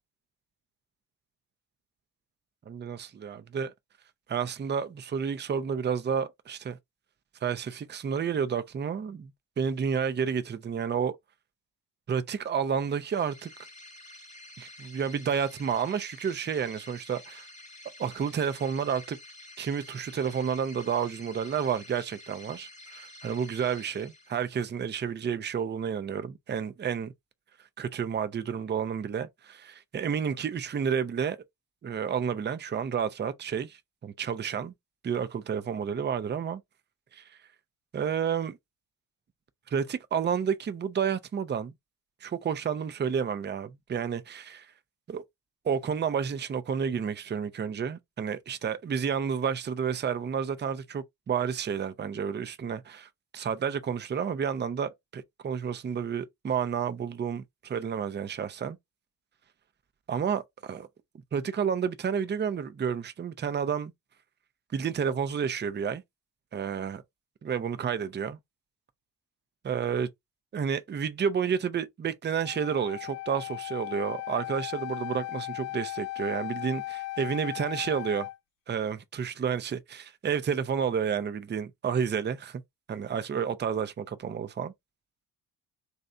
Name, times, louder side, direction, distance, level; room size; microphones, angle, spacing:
voice 1, 2.7-3.7 4.3-6.8 7.4-9.3 9.6-11.2 12.1-13.5 14.6-17.5 18.0-19.2 19.6-27.1 27.8-31.4 31.8-34.7 35.0-36.6 37.1-37.2 37.9-38.6 39.7-41.7 42.2-44.7 45.1-45.2 45.6-53.1 53.3-58.8 60.1-60.9 61.3-63.9 64.7-66.0 66.5-67.0 67.4-68.4 69.6-70.1 70.5-78.3 78.7-82.6 82.9-84.7, right 7 dB, 25° right, 0.6 m, -30 dB
sound 1, 12.8-24.8, left 1 dB, 15° left, 1.1 m, -49 dB
Wind instrument woodwind instrument, 72.4-78.4, left 18 dB, 75° left, 0.6 m, -37 dB
3.1 x 2.7 x 3.7 m
hypercardioid pair, 50°, 46 cm